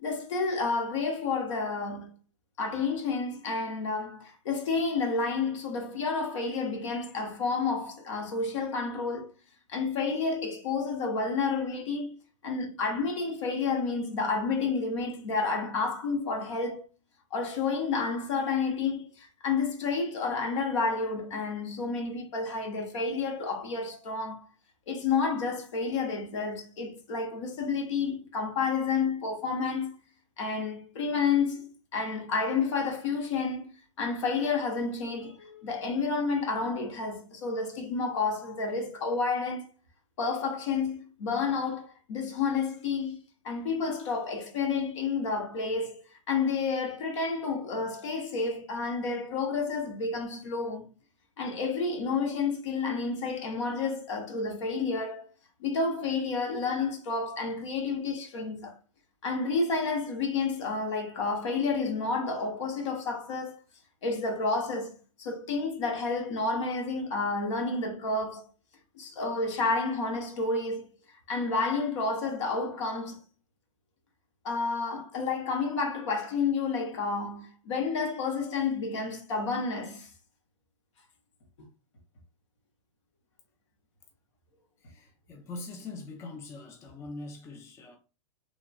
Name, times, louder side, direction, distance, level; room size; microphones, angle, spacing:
voice 1, 0.0-2.2 2.6-9.3 9.7-12.1 12.4-16.8 17.3-24.5 24.9-29.9 30.4-33.7 34.0-39.7 40.2-43.2 43.4-50.9 51.4-55.3 55.6-58.8 59.2-63.6 64.0-68.5 69.0-70.8 71.3-73.2 74.4-80.1, left 4 dB, 60° left, 0.9 m, -30 dB
voice 2, 84.8-88.0, left 3 dB, 15° left, 0.4 m, -42 dB
3.0 x 2.4 x 2.3 m
hypercardioid pair, 105°, 17 cm